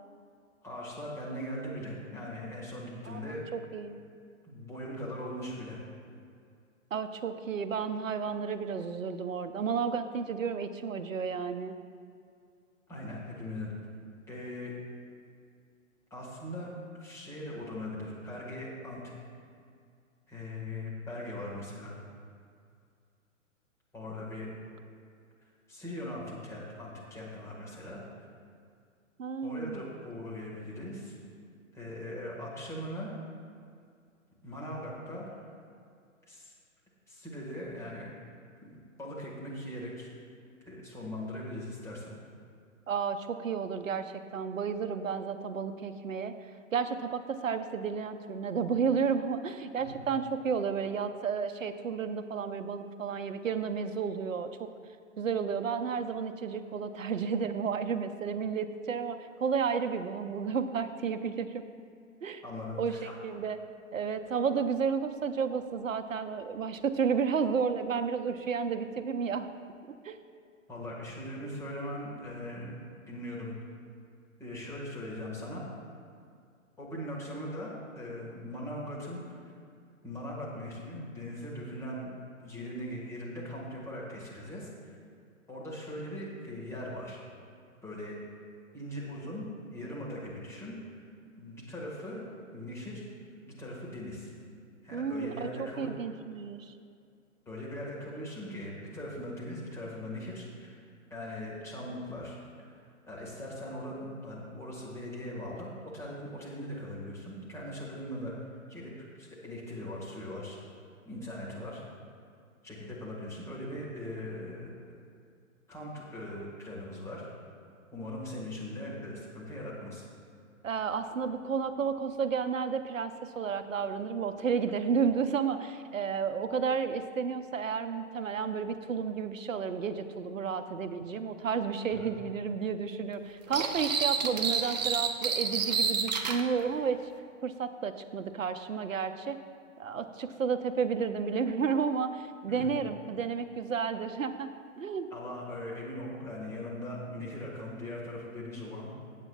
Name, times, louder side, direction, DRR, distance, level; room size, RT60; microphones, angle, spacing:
voice 1, 0.6-3.4 4.4-5.8 12.9-13.7 14.3-14.7 16.1-16.7 17.0-19.0 20.3-22.0 23.9-24.5 25.7-28.0 29.4-31.1 31.7-33.1 34.4-35.3 36.2-36.5 37.1-38.1 38.6-40.1 40.6-42.1 49.9-50.0 62.4-63.1 70.7-72.7 73.1-73.5 74.4-75.6 76.8-79.2 80.0-82.1 82.4-84.7 85.5-87.2 87.8-88.2 88.7-89.4 89.7-91.0 91.4-92.2 92.5-93.0 93.4-94.3 94.8-95.9 97.4-100.7 101.1-102.4 102.7-108.3 108.7-110.6 111.0-111.8 112.6-114.7 115.7-117.3 117.9-120.0 131.9-132.1 142.5-142.7 145.1-148.9, left 1 dB, 5° left, -5 dB, 1.6 m, -40 dB
voice 2, 3.1-4.0 6.9-11.7 29.2-29.8 42.9-46.3 46.7-54.7 55.2-61.6 62.2-62.4 62.8-63.6 63.9-69.5 70.0-70.2 94.9-96.7 120.6-137.0 137.4-139.4 139.8-144.5 144.8-145.1, right 6 dB, 70° right, 9 dB, 0.8 m, -32 dB
sound 1, 133.5-136.4, right 5 dB, 30° right, 0.5 m, -29 dB
16.5 x 8.3 x 2.3 m, 2.3 s
figure-of-eight pair, 125°, 41 cm